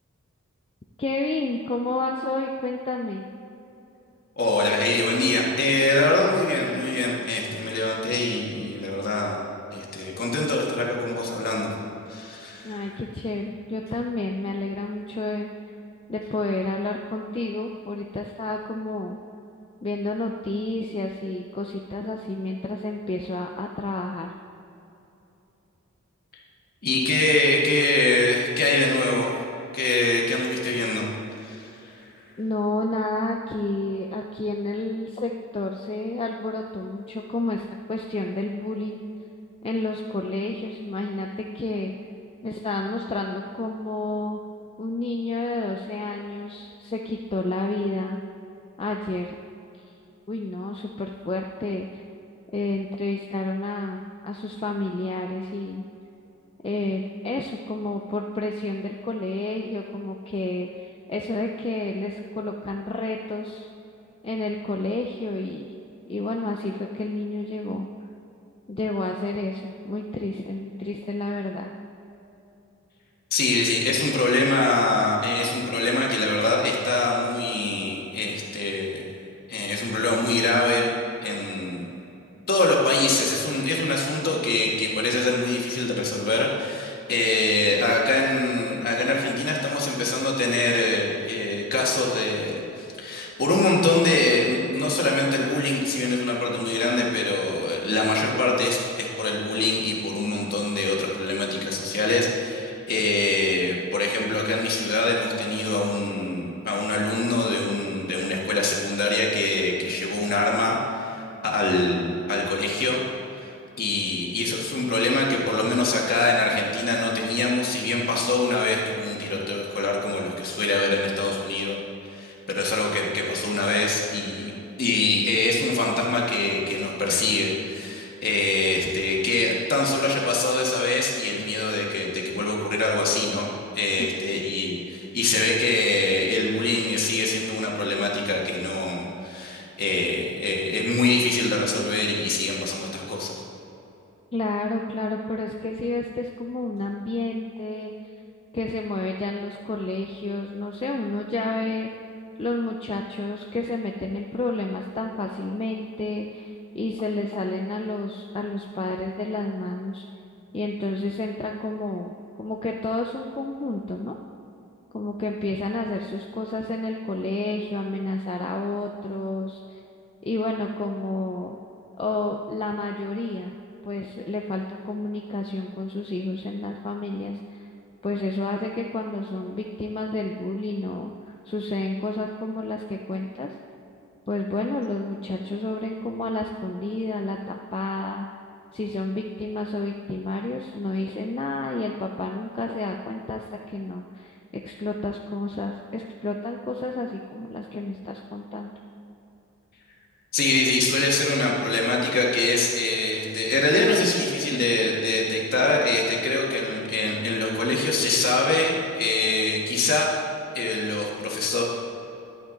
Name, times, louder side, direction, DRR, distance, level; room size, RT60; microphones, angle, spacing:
voice 1, 1.0-3.3 12.6-15.5 16.1-19.2 19.8-24.3 32.4-39.0 39.6-41.9 42.4-44.4 44.8-48.2 48.8-49.3 50.3-52.0 52.5-55.8 56.6-63.7 64.2-65.7 66.1-67.9 68.7-71.7 134.0-134.1 135.0-135.1 144.3-147.9 148.5-151.9 152.4-160.0 160.5-162.1 162.4-164.2 164.9-169.8 170.2-171.6 172.0-173.6 173.8-177.7 178.0-181.1 181.5-183.6 184.3-188.3 188.7-198.7, left 2 dB, 25° left, 2 dB, 0.4 m, -30 dB
voice 2, 4.4-9.4 9.7-11.7 12.1-12.8 26.8-29.3 29.7-31.1 31.4-31.6 73.3-79.0 79.5-80.9 81.2-81.9 82.5-113.0 113.8-121.8 122.1-124.5 124.8-133.5 133.7-143.3 200.3-210.1 210.5-211.6, left 3 dB, 45° left, -1 dB, 1.6 m, -24 dB
11.5 x 8.8 x 3.8 m, 2.9 s
head